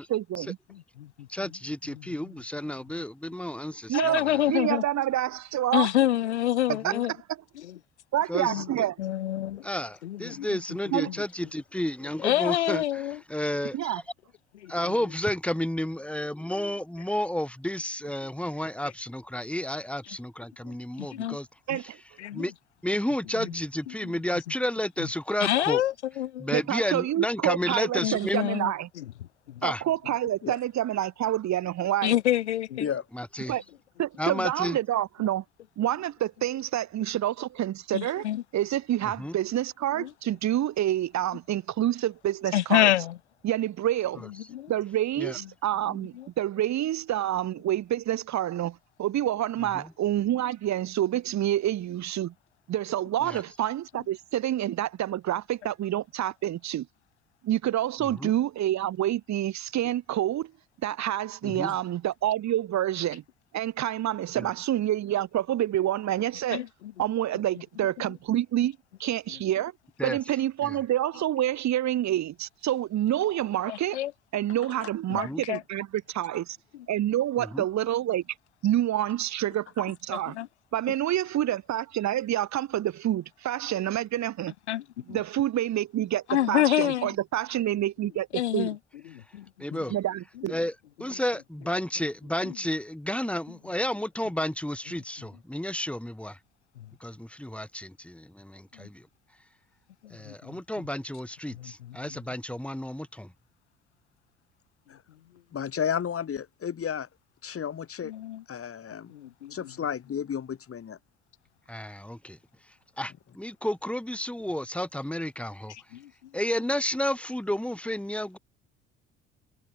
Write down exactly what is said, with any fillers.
Chat G T P ubusa na obe obe ma answers na. Me ya da na da show. Ah, these days you know the Chat G T P nyankomo eh I hope then coming uh, more more of this uh why apps no cry A I apps no cry coming more because me me who Chat G T P me the actual letters to cry baby and then come letters me ah co-pilot and Gemini can be an Hawaii yeah Mate but to, to round it off no one of the things that you should also consider is if you have mm-hmm. business cards to do a um inclusive business cards. Yani braille, the raised, yeah. um, the raised um way business card no. Obi wa honma unhuadian so betimi e use. There's a lot yeah. of funds that is sitting in that demographic that we don't tap into. You could also mm-hmm. do a um way the scan code that has the mm-hmm. um the audio version. And kaima me sebasunye young profo baby one man yes um like they're completely can't hear. But in Penny Formal, they also wear hearing aids. So know your market and know how to market and advertise and know what mm-hmm. the little like nuanced trigger points are. But I know your food and fashion. I be I'll come for the food. Fashion. The food may make me get the fashion, or the fashion may make me get the food. Maybe. Unse banche banche Ghana. I am muton banche on street so. Me sure me boy because me feel watching. Me me nkaibi. Uh, Omuton banche on street. As a banche on one omuton. Banche I know the ebia che omuche um chips like the ebi ombetmenya. Ah okay. Ah me kokrobi so wo South America ho. A national food omu fe nia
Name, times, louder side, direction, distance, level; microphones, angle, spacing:
voice 1, 0.0-0.6 3.9-4.2 4.5-5.9 6.8-6.9 8.1-8.9 10.9-11.1 13.7-14.0 21.7-22.0 26.5-28.9 29.6-32.2 33.5-33.6 34.0-35.4 35.8-38.2 38.5-42.9 43.4-44.2 44.7-52.3 52.7-56.9 57.4-60.5 60.8-63.2 63.5-66.6 67.0-69.7 70.0-74.0 74.3-76.6 76.9-78.2 78.6-80.3 80.7-84.5 85.1-88.7 89.9-90.5, right 12 dB, 55° right, 6.8 m, -28 dB
voice 2, 0.7-1.5 1.9-2.3 3.9-4.8 5.7-7.1 7.6-7.8 8.5-8.7 9.0-9.7 10.0-10.6 11.1-11.2 12.2-13.2 14.6-14.7 20.6-21.4 21.7-21.8 22.2-22.5 23.4-23.5 23.9-24.1 25.4-26.5 28.0-29.1 29.5-29.6 32.0-32.9 37.9-38.4 40.0-40.1 42.5-43.2 44.5-44.7 45.9-46.3 66.5-66.9 73.7-74.1 75.1-75.6 80.1-80.5 84.7-85.2 86.3-87.1 88.3-88.8 89.1-89.5 90.4-90.5 92.4-92.6 96.8-96.9 98.7-98.9 100.3-100.6 101.5-102.2 108.0-108.4 109.1-109.7 115.9-116.1, left 12 dB, 85° left, 1.8 m, -28 dB
voice 3, 1.3-4.4 6.7-7.0 8.3-8.6 9.6-12.8 13.3-14.0 14.7-21.5 21.8-21.9 22.3-22.5 22.8-25.8 26.4-28.4 29.6-29.8 33.1-33.5 34.2-34.8 39.2-39.3 45.2-45.4 49.7-49.9 53.2-53.4 58.0-58.3 61.4-61.7 64.4-64.5 70.0-70.2 70.6-70.8 75.2-75.4 77.4-77.6 89.6-89.9 90.5-90.7 91.0-96.4 97.0-99.0 100.1-103.3 111.7-112.4 113.0-115.7 116.3-118.4, left 1 dB, 5° left, 3.4 m, -31 dB
voice 4, 105.5-107.1 107.4-108.1 108.5-109.1 109.5-111.0, left 8 dB, 40° left, 5.9 m, -32 dB
hypercardioid pair, 60°, 33 cm